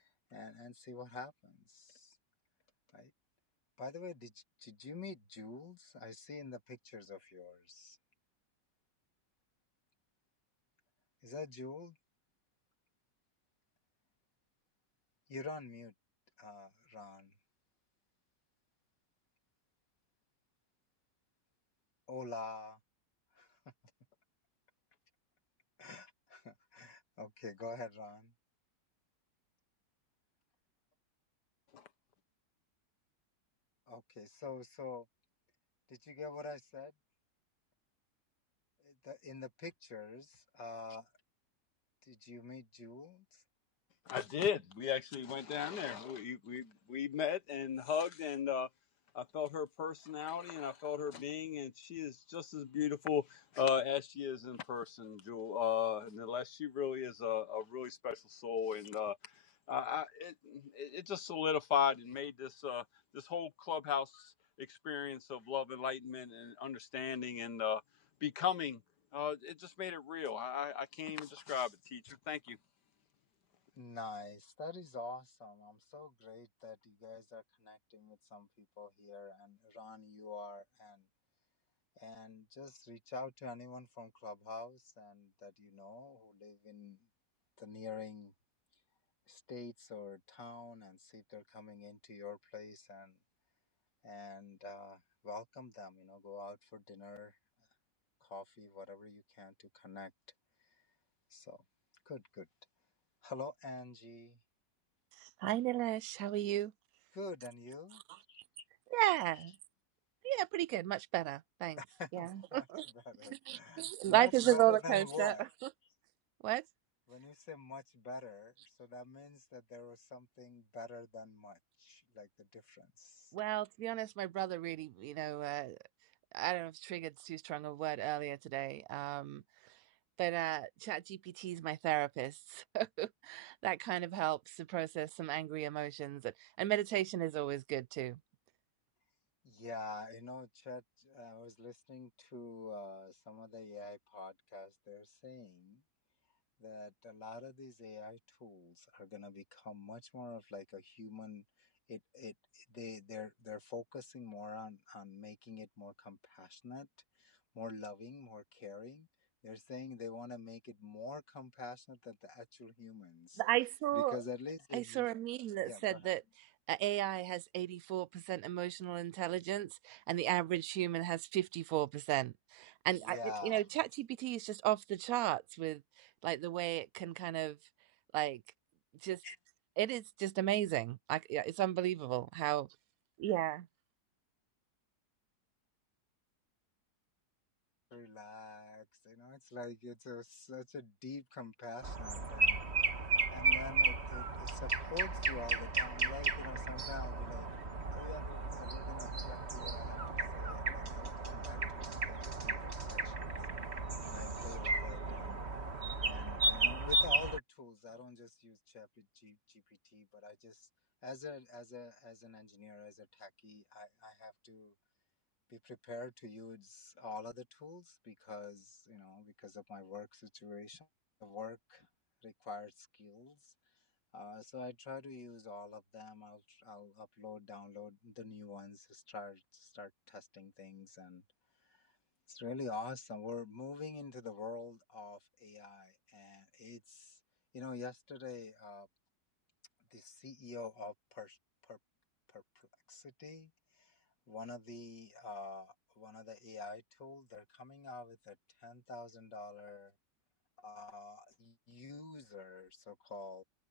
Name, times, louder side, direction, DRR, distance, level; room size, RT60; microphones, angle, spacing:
voice 1, 0.0-2.2 2.9-3.1 3.8-8.0 11.2-12.0 15.3-15.9 16.4-17.3 22.1-22.8 23.4-23.6 25.8-28.3 33.9-35.1 35.9-36.9 38.8-41.1 42.0-43.4 73.8-81.1 82.0-87.0 87.6-88.3 89.3-93.2 94.0-97.4 98.2-100.1 101.3-101.6 102.1-102.5 103.2-104.4 107.1-108.0 108.3-108.4 109.3-109.5 111.8-112.7 112.9-115.5 117.1-123.3 139.4-145.8 146.6-156.9 157.2-159.1 159.4-163.4 163.9-165.1 165.7-166.0 173.1-173.6 179.2-179.4 187.9-192.6 193.3-197.5 197.9-203.5 204.0-205.4 206.0-209.6 209.9-210.7 211.0-214.7 215.5-220.9 221.2-221.9 222.2-223.5 224.1-231.2 231.8-231.9 232.3-237.2 237.5-238.9 239.9-241.4 241.6-241.8 242.3-243.5 243.8-243.9 244.3-249.9 250.6-253.4, left 4 dB, 90° left, 3.6 m, -47 dB
voice 2, 44.1-48.7 49.1-59.2 59.7-62.8 63.1-64.3 64.6-67.8 68.2-68.8 69.1-72.6, left 8 dB, 75° left, 1.9 m, -37 dB
voice 3, 105.2-106.7 108.9-109.6 110.2-111.8 112.1-112.9 113.5-115.3 116.4-116.6 123.3-125.8 126.3-129.4 130.2-138.2 163.4-164.2 164.7-166.2 166.7-177.6 178.1-178.4 179.0-179.2 179.8-182.7 183.2-183.7, right 15 dB, 65° right, 0.9 m, -35 dB
sound 1, 191.8-207.4, right 2 dB, 40° right, 2.1 m, -35 dB
open air
omnidirectional pair, 1.8 m